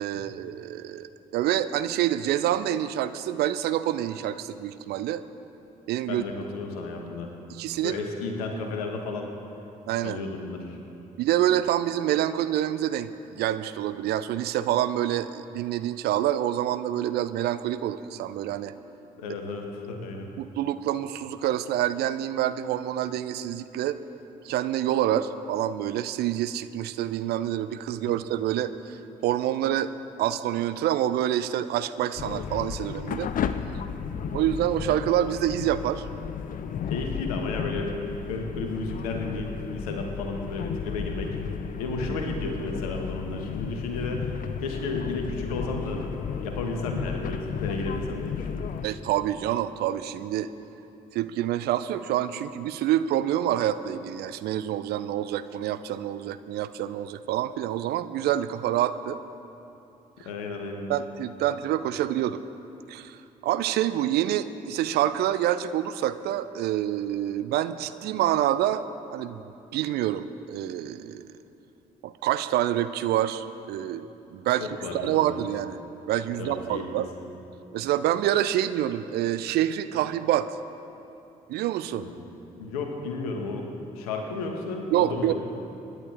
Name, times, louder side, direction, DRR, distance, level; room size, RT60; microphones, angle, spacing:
voice 1, 0.0-5.2 5.9-6.2 7.5-8.0 9.9-10.2 11.2-18.7 20.4-24.0 24.4-29.0 29.2-29.9 30.2-33.3 34.3-36.0 48.8-50.5 51.1-59.2 60.9-62.4 62.9-63.2 63.4-68.8 69.1-69.4 69.7-71.3 72.0-74.1 74.3-75.8 76.1-77.1 77.7-80.5 81.5-82.0 84.9-85.3, right 12 dB, 55° right, 13 dB, 0.6 m, -27 dB
voice 2, 6.1-7.3 7.8-9.3 10.0-10.8 19.2-20.3 36.9-41.3 41.8-48.6 60.2-60.9 74.6-75.4 76.4-77.0 81.9-82.1 82.6-85.3, left 3 dB, 75° left, 3 dB, 1.5 m, -33 dB
sound 1, 32.2-48.9, left 7 dB, 45° left, 0.7 m, -33 dB
25.0 x 11.0 x 3.5 m, 2.9 s
figure-of-eight pair, 45°, 19 cm